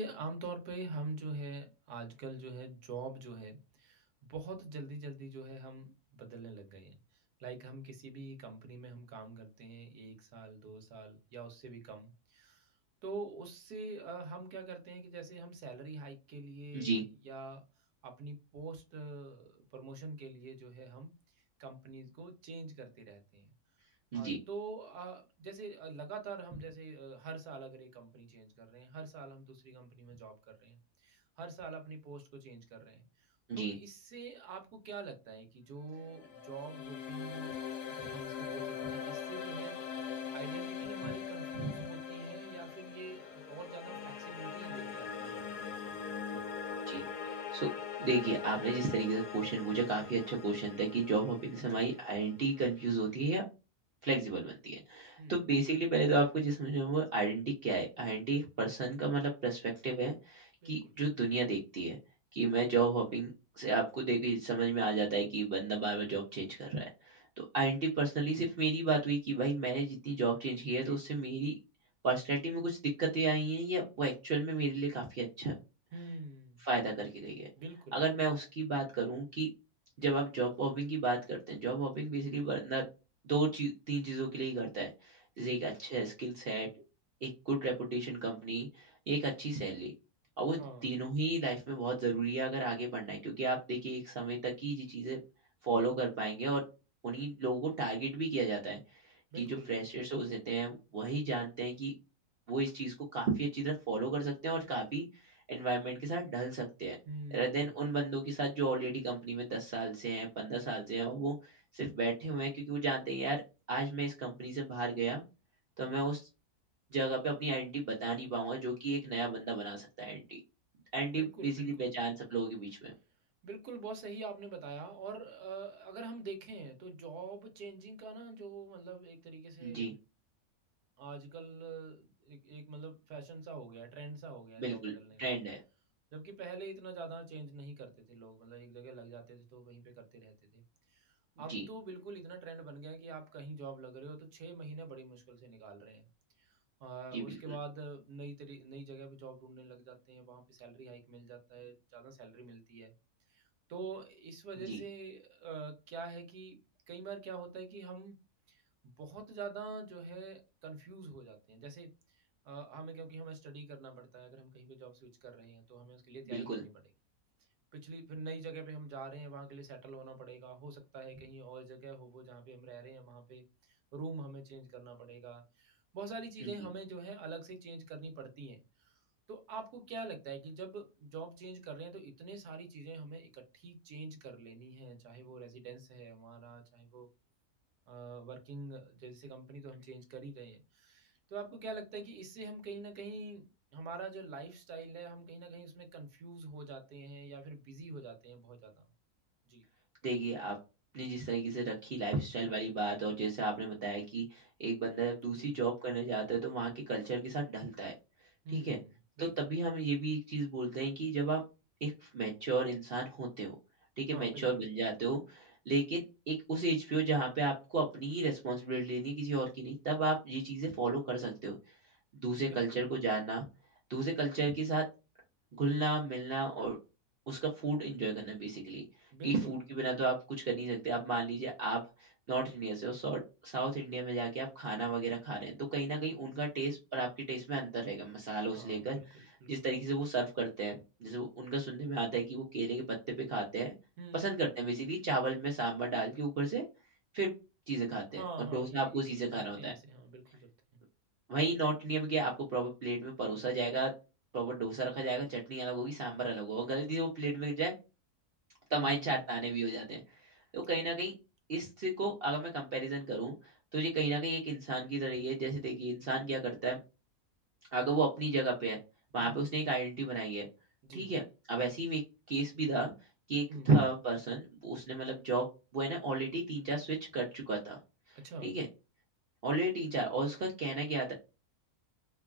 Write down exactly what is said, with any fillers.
आमतौर पे हम जो है आजकल जो है जॉब जो है बहुत जल्दी-जल्दी जो है हम बदलने लग गए हैं। लाइक हम किसी भी कंपनी में हम काम करते हैं एक साल, दो साल या उससे भी कम। तो उससे अ, हम क्या करते हैं कि जैसे हम सैलरी हाइक के लिए जी, या अपनी पोस्ट प्रमोशन के लिए जो है हम कंपनीज़ को चेंज करते रहते हैं। अ, जी, तो अ, जैसे अ, लगातार हम जैसे अ, हर साल अगर एक कंपनी चेंज कर रहे हैं, हर साल हम दूसरी कंपनी में जॉब कर रहे हैं, हर साल अपनी पोस्ट को चेंज कर रहे हैं। तो जी। इससे आपको क्या लगता है कि जो जॉब होपिंग हम इसको बोल सकते हैं, इससे जो है आइडेंटिटी हमारी कंफ्यूज होती है या फिर ये और ज़्यादा फ्लेक्सिबिलिटी लेके आती है हमारी लाइफ में? जी। जी। सो देखिए, आपने जिस तरीके से क्वेश्चन पूछा काफ़ी अच्छा क्वेश्चन था कि जॉब हॉपिंग से हमारी आइडेंटिटी कन्फ्यूज़ होती है या फ्लेक्सिबल बनती है। तो हुँ, बेसिकली पहले तो आपको ये समझना होगा आइडेंटिटी क्या है? आइडेंटिटी एक पर्सन का मतलब पर्सपेक्टिव है कि बिल्कुल। जो दुनिया देखती है कि मैं जॉब हॉपिंग से आपको देखिए समझ में आ जाता है कि बंदा बार-बार जॉब चेंज कर रहा है। तो आइडेंटिटी पर्सनली सिर्फ़ मेरी बात हुई कि भाई मैंने जितनी जॉब चेंज की है तो जी। उससे मेरी पर्सनैलिटी में कुछ दिक्कतें आई हैं या वो एक्चुअल में मेरे लिए काफ़ी अच्छा हुँ, फ़ायदा करके गई है। बिल्कुल। अगर मैं उसकी बात करूँ कि जब आप जॉब हॉपिंग की बात करते हैं, जॉब हॉपिंग बेसिकली बंदा दो ची तीन चीज़ों के लिए ही करता है। जैसे एक हुँ, अच्छा स्किल सेट, एक गुड रेपुटेशन कंपनी, एक अच्छी सैलरी। और वो हाँ, तीनों ही लाइफ़ में बहुत ज़रूरी है अगर आगे बढ़ना है क्योंकि आप देखिए एक समय तक ही ये चीज़ें फ़ॉलो कर पाएँगे और उन्हीं लोगों को टारगेट भी किया जाता है कि जो बिल्कुल। फ्रेशर्स होते हैं, वही जानते हैं कि वो इस चीज़ को काफ़ी अच्छी तरह फ़ॉलो कर सकते हैं और काफ़ी एनवायरनमेंट के साथ ढल सकते हैं। रादर देन हुँ, उन बंदों के साथ जो ऑलरेडी कंपनी में दस साल से हैं, पंद्रह साल से हैं और वो सिर्फ़ बैठे हुए हैं क्योंकि वो जानते हैं यार आज मैं इस कंपनी से बाहर गया, तो मैं उस जगह पे अपनी आइडेंटिटी बता नहीं पाऊँगा जो कि एक नया बंदा बना सकता है आइडेंटिटी। आइडेंटिटी बिल्कुल, बेसिकली बिल्कुल। पहचान सब लोगों के बीच में। बिल्कुल, बहुत सही आपने बताया और अ, अगर हम देखें तो जॉब चेंजिंग का ना जो मतलब एक तरीके से जी, आजकल एक एक मतलब फैशन सा हो गया है, ट्रेंड सा हो गया है जॉब बिल्कुल बदलने का। ट्रेंड है। जबकि पहले इतना ज़्यादा चेंज नहीं करते थे लोग, मतलब एक जगह लग जाते थे तो वहीं पे करते रहते थे। अब जी, तो बिल्कुल इतना ट्रेंड बन गया है कि आप कहीं जॉब लग रहे हो तो छह महीने बड़ी मुश्किल से निकाल रहे हैं। अ, जी उसके बिल्कुल। बाद नई तरी नई जगह पे जॉब ढूँढने लग जाते हैं, वहाँ पे सैलरी हाइक मिल जाता है, ज़्यादा सैलरी मिलती है। तो इस वजह जी, से अ, क्या है कि कई बार क्या होता है कि हम बहुत ज़्यादा जो है कंफ्यूज हो जाते हैं। जैसे अ, हमें क्योंकि हमें स्टडी करना पड़ता है, अगर हम कहीं पे जॉब स्विच कर रहे हैं तो हमें उसके लिए तैयारी बिल्कुल। करनी पड़ेगी। पिछली फिर नई जगह पे हम जा रहे हैं, वहाँ के लिए सेटल होना पड़ेगा। हो सकता है कहीं और जगह हो वो जहाँ पे हम रह रहे हैं, वहाँ पे रूम हमें चेंज करना पड़ेगा। बहुत सारी चीज़ें जी, हमें जो है अलग से चेंज करनी पड़ती हैं। तो आपको क्या लगता है कि जब जॉब चेंज कर रहे हैं तो इतने सारी चीज़ें हमें इकट्ठी चेंज कर लेनी है, चाहे वो रेज़िडेंस है हमारा, चाहे वो अ, वर्किंग जैसे कंपनी तो हम चेंज कर ही रहे हैं। तो आपको क्या लगता है कि इससे हम कहीं न कहीं हमारा जो लाइफ़स्टाइल है, हम कहीं न कहीं उसमें कन्फ्यूज़ हो जाते हैं या फिर बिज़ी हो जाते हैं बहुत ज़्यादा? जी। देखिए, आपने जिस तरीके से रखी लाइफ़स्टाइल वाली बात और जैसे आपने बताया कि एक बंदा जब दूसरी जी। जॉब करने जाता है तो वहाँ के कल्चर के साथ ढलता है, ठीक है? हुँ, तो बिल्कुल। तभी हम ये भी एक चीज़ बोलते हैं कि जब आप एक मैच्योर इंसान होते हो, ठीक है? हाँ, मैच्योर बिल्कुल। बन जाते हो, लेकिन एक उस एज पे हो जहाँ पे आपको अपनी ही रिस्पॉन्सिबिलिटी लेनी है, किसी और की नहीं, तब आप ये चीज़ें फ़ॉलो कर सकते हो। दूसरे बिल्कुल। कल्चर को जानना, दूसरे कल्चर के साथ घुलना-मिलना और उसका फूड एन्जॉय करना बेसिकली कि बिल्कुल। फूड के बिना तो आप कुछ कर नहीं सकते। आप मान लीजिए आप नॉर्थ इंडिया से हो, सॉट साउथ इंडिया में जाके आप खाना वगैरह खा रहे हैं, तो कहीं न कहीं उनका टेस्ट और आपके टेस्ट में अंतर रहेगा, मसालों से हाँ, लेकर बिल्कुल, जिस बिल्कुल। तरीके से वो सर्व करते हैं। जैसे वो उनका सुनने में आता है कि वो केले के पत्ते पे खाते हैं, पसंद हुँ। करते हैं बेसिकली चावल में सांभर डाल के ऊपर से, फिर चीज़ें खाते हैं हाँ, और हाँ, डोसा ये आपको उसी से खाना करते होता हैं है। ऐसे, हाँ, बिल्कुल करते हैं। वहीं नॉर्थ इंडिया में क्या है, आपको प्रॉपर प्लेट में परोसा जाएगा, प्रॉपर डोसा रखा जाएगा, चटनी अलग होगी, सांभर अलग होगा। गलती से वो प्लेट में गिर जाए तो हमारी चार हुँ, ताने भी हो जाते हैं। तो कहीं न कहीं इसको अगर मैं कंपैरिज़न करूँ, तो ये कहीं न कहीं एक इंसान की तरह ही है। जैसे देखिए इंसान क्या करता है, अगर वो अपनी जगह पे है, वहाँ पे उसने एक आइडेंटिटी बनाई है, जी। ठीक है? अब ऐसे ही में एक केस भी था कि एक हुँ, था पर्सन, उसने मतलब जॉब वो है ना ऑलरेडी तीन चार स्विच कर चुका था, अच्छा। ठीक है? ऑलरेडी तीन चार और उसका कहना क्या था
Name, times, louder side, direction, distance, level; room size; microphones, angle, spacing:
voice 1, 0.0-6.9 7.4-12.7 13.0-17.6 18.0-21.1 21.6-23.5 24.1-33.3 33.6-45.7 46.3-46.4 51.6-51.8 55.2-55.4 60.6-60.9 70.8-71.0 75.9-76.6 77.6-77.9 85.4-85.6 90.6-90.9 99.3-99.7 107.1-107.7 121.1-121.9 123.4-129.9 131.0-135.3 136.1-140.6 140.9-146.1 146.4-146.5 146.8-152.9 153.3-153.4 153.7-156.6 156.9-158.2 158.5-166.7 167.7-178.6 178.8-178.9 179.3-187.1 187.9-198.9 199.5-199.6 205.4-205.6 208.4-208.9 209.2-209.3 214.1-214.4 222.5-222.8 229.1-229.5 238.5-239.0 239.4-239.5 244.0-244.4 248.1-249.0 249.3-250.5 258.7-259.3 269.2-269.4 270.8-271.1 273.5-273.7 278.2-278.5, right 3 dB, 85° right, 1.2 m, -46 dB
sound 1, 36.0-53.1, left 7 dB, 80° left, 1.1 m, -42 dB
voice 2, 46.9-47.7 48.0-53.4 54.0-62.0 62.3-71.5 72.0-75.5 76.6-77.5 77.9-79.5 80.0-82.8 83.2-86.7 87.2-89.9 90.4-95.2 95.6-96.6 97.0-101.9 102.5-105.1 105.5-106.9 107.3-113.4 113.7-115.2 115.8-116.2 116.9-120.4 120.9-122.9 129.6-129.9 134.6-134.9 135.2-135.6 141.5-141.6 147.1-147.3 154.7-154.8 166.3-166.6 176.4-176.5 200.0-200.5 200.9-207.9 208.5-208.8 209.2-211.4 211.8-213.5 214.0-221.5 222.2-223.5 223.9-224.8 225.6-226.8 227.3-228.8 229.2-239.0 239.5-242.8 243.3-243.7 244.1-246.6 247.1-247.3 247.7-249.7 251.3-253.9 254.3-257.7 258.7-260.0 260.5-261.1 261.5-266.8 267.7-268.8 269.1-270.5 270.9-271.2 271.5-272.0 272.3-272.9 273.3-275.5 275.7-277.8 278.1-278.7 279.4-281.1, right 3 dB, 60° right, 0.6 m, -33 dB
2.9 x 2.3 x 2.2 m
omnidirectional pair, 1.6 m